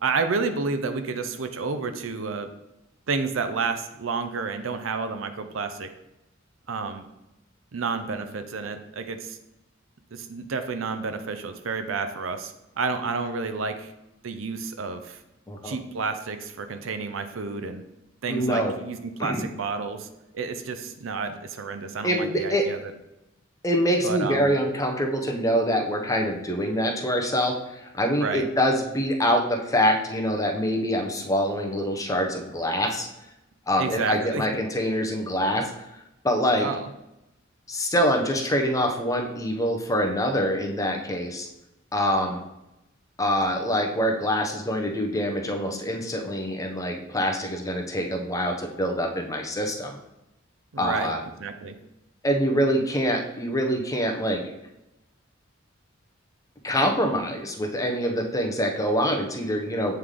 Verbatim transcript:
I I really believe that we could just switch over to, uh, things that last longer and don't have all the microplastic, um, non-benefits in it. Like, it's it's definitely non-beneficial, it's very bad for us. I don't I don't really like the use of Uh-huh. cheap plastics for containing my food and things like No. using plastic bottles. It it's just no, it it's horrendous, I don't It like the idea of it. it it makes But, me very um uncomfortable to know that we're kind of doing that to ourself. I mean, it Right. does beat out the fact, you know, that maybe I'm swallowing little shards of glass, um, if I get my Exactly. containers in glass, but, like, Uh still, I'm just trading off one evil for another in that case. Um, uh, like, where glass is going to do damage almost instantly and, like, plastic is gonna take a while to build up in my system. Right, Uh, exactly. and you really can't you really can't, like compromise with any of the things that go on. It's either, you know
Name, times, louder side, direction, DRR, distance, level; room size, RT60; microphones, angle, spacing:
voice 1, 0.0-2.5 3.1-5.9 6.7-7.0 7.7-9.4 10.1-13.9 14.2-15.2 15.6-17.8 18.2-20.1 20.3-22.9 24.0-24.5 28.2-28.5 33.8-34.5 36.6-36.9 50.7-51.1 51.4-51.8, right 4 dB, 90° right, 8 dB, 0.6 m, -30 dB
voice 2, 18.3-18.7 19.2-19.5 22.0-22.6 23.6-33.1 33.7-35.7 36.2-36.7 37.7-41.5 41.9-42.4 43.2-50.0 50.8-51.2 52.2-54.6 56.6-59.9, equal, 15° left, 3 dB, 0.7 m, -25 dB
7.9 x 3.3 x 3.7 m, 0.91 s
head